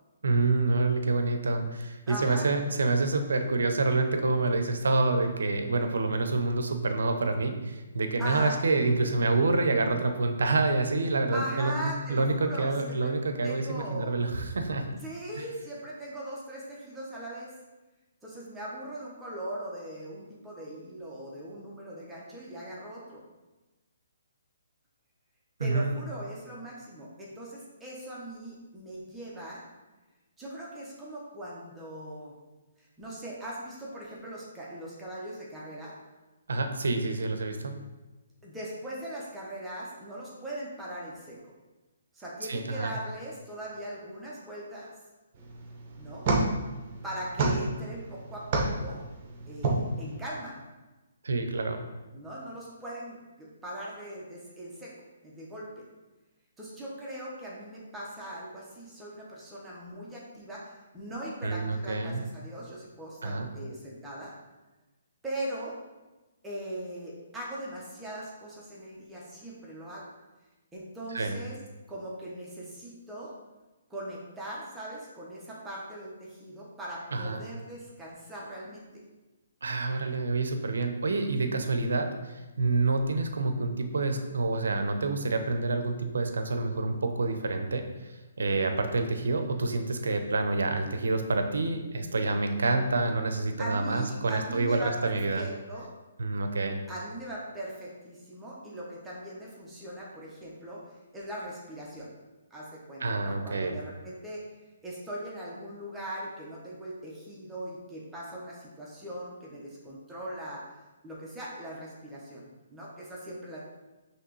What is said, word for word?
Mm, órale, qué bonito. Y se me Ajá. hace se me hace supercurioso realmente cómo me lo dices todo, de que, bueno, por lo menos un mundo súper nuevo para mí, de que no, es Ajá. que incluso me aburre y agarro otra puntada y así, la verdad, lo Ajá, te lo lo único que juro, hago lo siempre único que hago es imaginármelo. tengo sí, siempre tengo dos, tres tejidos a la vez. Entonces, me aburro de un color, o de un tipo de hilo, o de un número de gancho, y agarro otro. Te lo Ujú. juro, es lo máximo. Entonces, eso a mí me lleva yo creo que es como cuando, no sé, ¿has visto, por ejemplo, los ca los caballos de carrera? Ajá, sí, sí, sí, los he visto. Después de las carreras, no los pueden parar en seco. O sea, Sí, tienen que ajá. darles todavía algunas vueltas, ¿no? Para que entren poco a poco, eh, en calma. Sí, claro. ¿No? No los pueden parar de de en seco, de golpe. Entonces, yo creo que a mí me pasa algo así, soy una persona muy activa, no Mm, hiperactiva, okey. gracias a Dios, yo sí puedo estar, Ajá. eh, sentada, pero, eh, hago demasiadas cosas en el día, siempre lo hago. Sí. Entonces, como que necesito conectar, ¿sabes?, con esa parte del tejido para Ajá. poder descansar realmente. Ah, órale, oye, superbién. Oye, y de casualidad, ¿no tienes como que un tipo de des o sea, no te gustaría aprender algún tipo de descanso, a lo mejor un poco diferente, eh, aparte del tejido? ¿O tú sientes que de plano ya el tejido es para ti, esto ya me encanta, no necesito A nada más, mí con a esto mí vivo me el va resto de mi vida? perfecto, Mm, okey. a mí me va perfectísimo, y lo que también me funciona, por ejemplo, es la respiración. Haz de cuenta, Ah, ¿no? Cuando de okey. repente estoy en algún lugar y que no tengo el tejido, y que pasa una situación que me descontrola, lo que sea, la respiración, ¿no? Que esa siempre la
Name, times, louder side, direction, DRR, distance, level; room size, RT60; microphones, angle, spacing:
voice 1, 0.2-14.9 25.6-25.9 36.5-37.7 42.5-43.0 51.2-51.8 61.4-62.2 63.2-63.5 71.1-71.4 77.1-77.4 79.6-95.5 96.2-96.8 103.0-103.8, right 3 dB, 80° right, 6 dB, 0.6 m, -27 dB
voice 2, 2.1-2.5 8.2-8.6 11.3-12.7 13.0-13.1 13.4-14.2 15.0-17.5 18.2-23.2 25.6-29.6 30.4-32.3 33.0-35.9 38.4-41.4 42.1-44.9 46.0-46.3 47.0-49.0 49.5-50.6 52.1-54.9 55.2-55.8 56.6-64.3 65.2-65.8 66.4-70.1 70.7-71.6 71.9-73.3 73.9-78.9 93.6-95.9 96.9-100.8 101.1-102.1 102.5-104.4 104.8-110.7 111.0-113.6, right 1 dB, 10° right, -5 dB, 1.0 m, -40 dB
sound 1, 45.3-50.3, right 2 dB, 40° right, 0.8 m, -31 dB
5.7 x 3.0 x 3.1 m, 1.1 s
hypercardioid pair, 145°, 0 cm